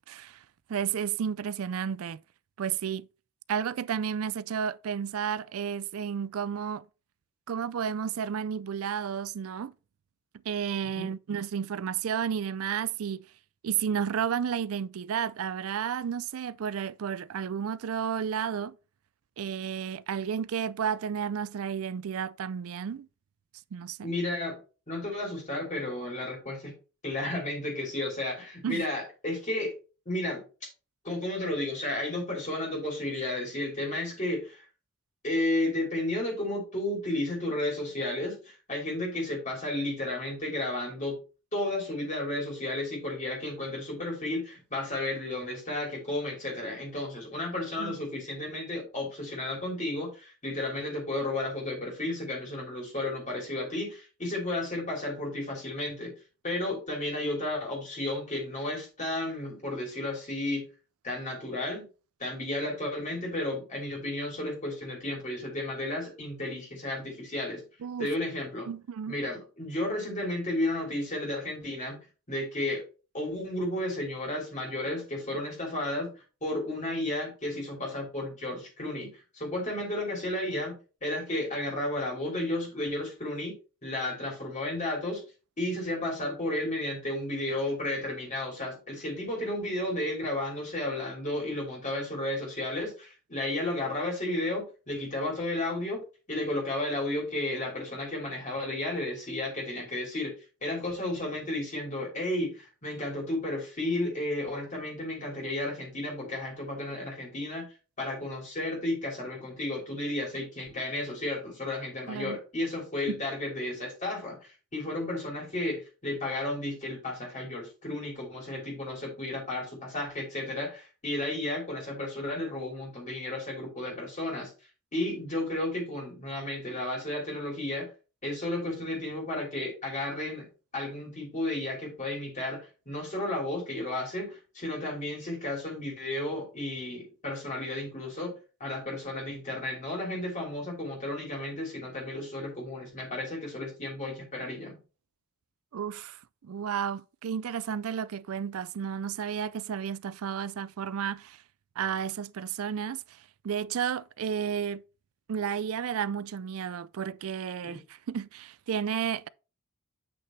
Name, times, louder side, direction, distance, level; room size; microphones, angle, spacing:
voice 1, 0.1-0.4 0.7-2.2 2.6-3.1 3.5-6.8 7.5-9.7 10.5-13.3 13.6-18.8 19.4-23.1 23.7-24.1 28.6-28.9 47.8-48.0 67.8-68.1 68.7-69.2 112.1-112.4 113.1-113.2 145.7-151.4 151.8-153.0 153.4-154.8 155.3-159.3, right 8 dB, 80° right, 0.4 m, -32 dB
voice 2, 24.0-24.6 24.9-26.7 27.0-29.7 30.0-30.4 31.0-34.7 35.2-41.2 41.5-56.1 56.4-60.6 61.0-61.8 62.2-67.6 68.0-68.7 69.1-72.0 72.3-72.8 73.1-83.5 83.8-85.2 85.6-96.0 96.3-107.7 108.0-124.5 124.9-127.9 128.2-130.5 130.7-138.3 138.6-144.8 157.6-157.8, left 1 dB, 35° left, 3.1 m, -33 dB
8.8 x 6.0 x 3.2 m
head